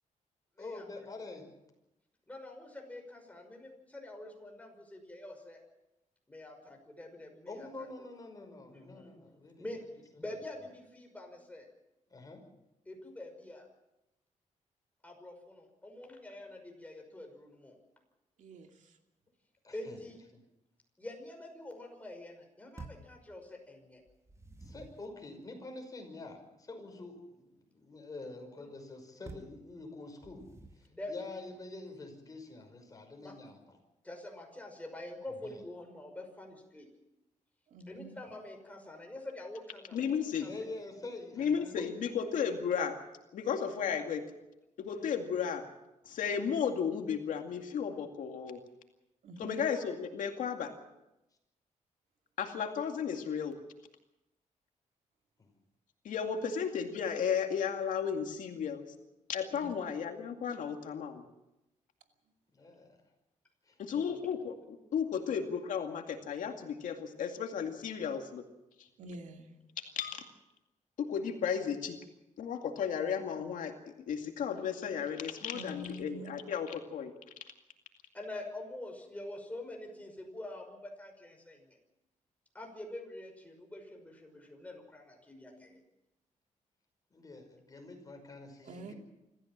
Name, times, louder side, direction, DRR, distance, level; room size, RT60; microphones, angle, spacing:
voice 1, 0.6-1.5 7.5-9.8 10.1-10.3 12.1-12.4 19.6-20.0 20.3-20.4 24.6-30.4 30.8-33.8 35.4-35.6 40.3-41.9 55.4-55.5 62.5-63.0 63.7-64.2 87.1-88.9, left 2 dB, 30° left, 4 dB, 5.6 m, -46 dB
voice 2, 2.3-5.6 6.3-7.9 8.7-9.1 9.6-9.8 10.2-11.7 12.9-13.7 15.0-17.8 19.7-20.2 21.0-24.0 30.9-31.1 33.2-33.3 34.0-36.9 37.9-40.5 41.5-41.7 78.1-81.8 82.5-85.8, left 1 dB, 10° left, 3 dB, 5.7 m, -46 dB
voice 3, 18.4-19.0 37.7-38.2 49.2-49.6 59.5-59.7 62.6-62.7 69.0-69.5 75.5-76.4 88.6-88.9, right 1 dB, 70° right, 4 dB, 2.4 m, -47 dB
sound 1, 22.8-23.2 24.1-25.1 29.3-29.6 30.2-31.0, right 2 dB, 20° right, 2.0 m, -50 dB
voice 4, 39.9-40.5 41.4-43.0 43.3-44.2 44.8-45.6 46.1-48.6 49.4-50.7 52.4-53.5 56.0-58.9 59.3-61.2 63.8-68.4 69.8-70.2 71.0-72.0 72.4-73.7 74.1-77.1, left 7 dB, 85° left, 4 dB, 2.3 m, -34 dB
26.0 x 14.5 x 7.5 m, 0.93 s
cardioid pair, 125°, 13 cm